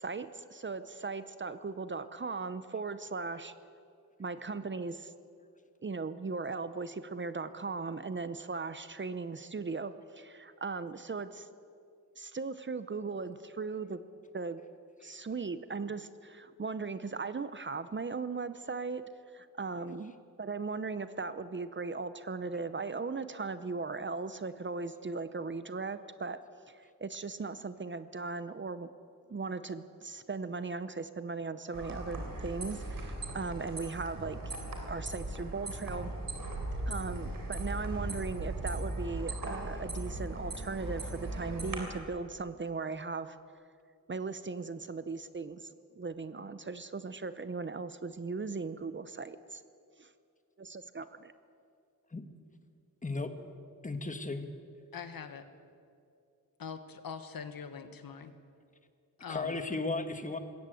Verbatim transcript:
sites. So it's sites.google.com forward slash my company's, you know, U R L, boise premier dot com, and then slash training studio. Um, so it's still through Google and through the, the suite. I'm just wondering, because I don't have my own website, um, but I'm wondering if that would be a great alternative. I own a ton of U R Ls, so I could always do like a redirect, but it's just not something I've done or wanted to spend the money on, because I spend money on so many other things. Um, and we have like our sites through Bold Trail. Um, but now I'm wondering if that would be a, a decent alternative for the time being to build something where I have my listings and some of these things living on. So I just wasn't sure if anyone else was using Google Sites. Just discovered it. Nope. Interesting. I have it. I'll I'll send you a link to mine. Um, Carl, if you want, if you want.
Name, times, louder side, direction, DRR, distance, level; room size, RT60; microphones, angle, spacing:
voice 1, 0.0-3.5 4.2-5.1 5.8-11.5 12.2-14.0 14.3-14.6 15.0-20.1 20.4-28.9 29.3-34.5 34.8-36.1 36.9-43.4 44.1-45.7 46.0-49.6 50.0-50.1 50.6-51.3, right 4 dB, 35° right, 13 dB, 0.7 m, -38 dB
sound 1, 31.7-41.8, right 2 dB, 70° right, 3.8 m, -38 dB
voice 2, 53.0-53.4 53.8-54.4 59.3-60.4, left 3 dB, 20° left, 8 dB, 1.4 m, -35 dB
voice 3, 54.9-55.5 56.6-58.3 59.2-59.6, left 6 dB, 75° left, 10 dB, 1.4 m, -43 dB
20.5 x 17.0 x 7.8 m, 2.3 s
wide cardioid pair, 145°, 35 cm